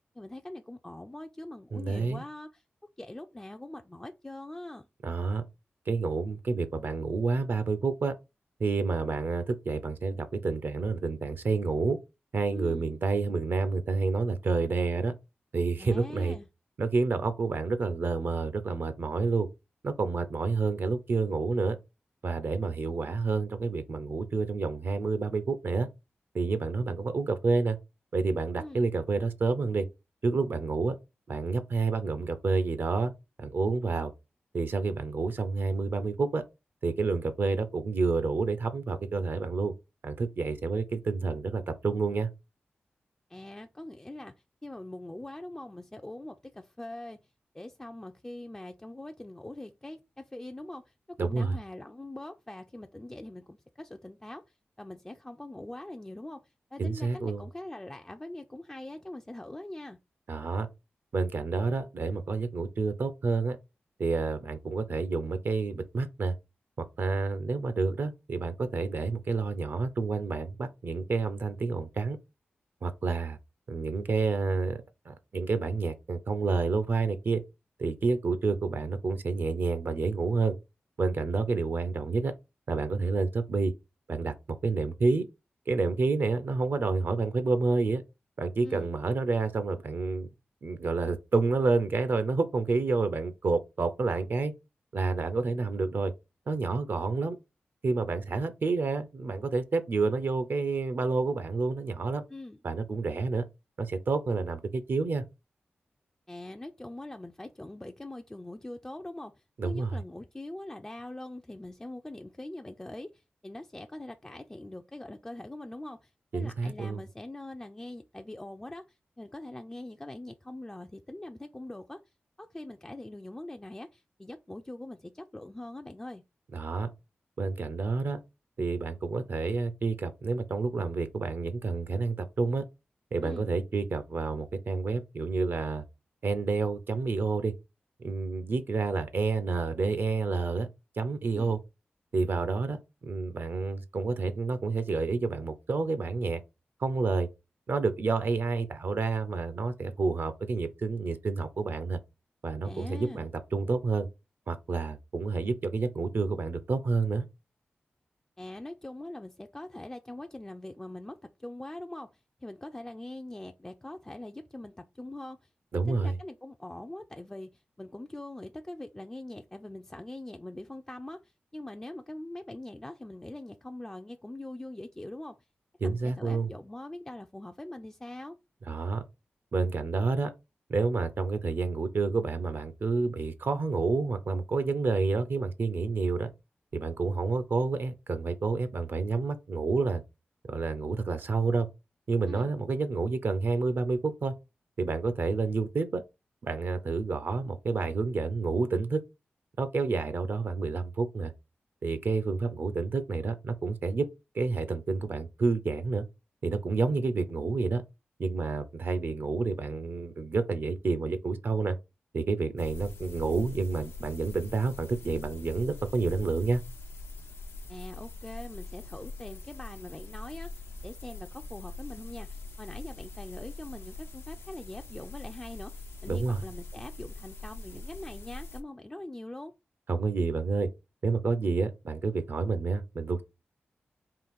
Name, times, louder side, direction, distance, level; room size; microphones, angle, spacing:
voice 1, 0.1-2.6 3.0-4.9 12.5-12.9 15.8-16.5 28.6-28.8 43.3-44.3 44.6-47.2 47.5-60.0 88.6-88.9 102.3-102.6 106.3-122.0 122.4-126.2 133.2-133.5 141.3-141.6 152.6-153.3 158.4-165.5 165.9-175.4 175.8-178.4 192.3-192.5 217.7-229.5, left 1 dB, 15° left, 0.3 m, -43 dB
voice 2, 1.7-2.2 5.0-5.4 5.9-8.1 8.6-12.0 12.3-15.1 15.5-16.4 16.8-19.5 19.8-21.8 22.2-25.9 26.3-27.8 28.1-29.9 30.2-31.0 31.3-33.1 33.4-34.1 34.5-36.4 36.8-39.7 40.0-42.3 51.2-51.6 56.8-57.4 60.3-60.7 61.1-63.6 64.0-66.4 66.8-72.2 72.8-73.4 73.7-77.4 77.8-80.6 81.0-82.3 82.7-83.7 84.1-84.3 84.6-85.3 85.7-88.0 88.4-90.3 90.6-94.5 94.9-96.1 96.5-97.4 97.8-102.2 102.6-103.4 103.8-105.2 109.6-110.0 116.3-117.0 126.5-126.9 127.4-128.2 128.6-132.6 133.1-135.8 136.2-137.5 138.0-140.7 141.0-141.6 142.1-146.4 146.8-147.3 147.7-152.0 152.4-154.1 154.5-157.3 165.7-166.1 175.8-176.5 178.7-179.0 179.5-180.3 180.7-186.3 186.7-190.0 190.5-191.7 192.1-194.3 194.8-196.0 196.4-199.0 199.6-201.3 201.8-204.1 204.3-206.0 206.4-207.8 208.2-211.8 212.1-216.6 226.1-226.4 229.9-230.7 231.0-233.2, right 4 dB, 65° right, 0.6 m, -29 dB
sound 1, 212.6-228.6, left 2 dB, 80° left, 0.6 m, -43 dB
3.7 x 2.5 x 4.1 m
wide cardioid pair, 80°, 4 cm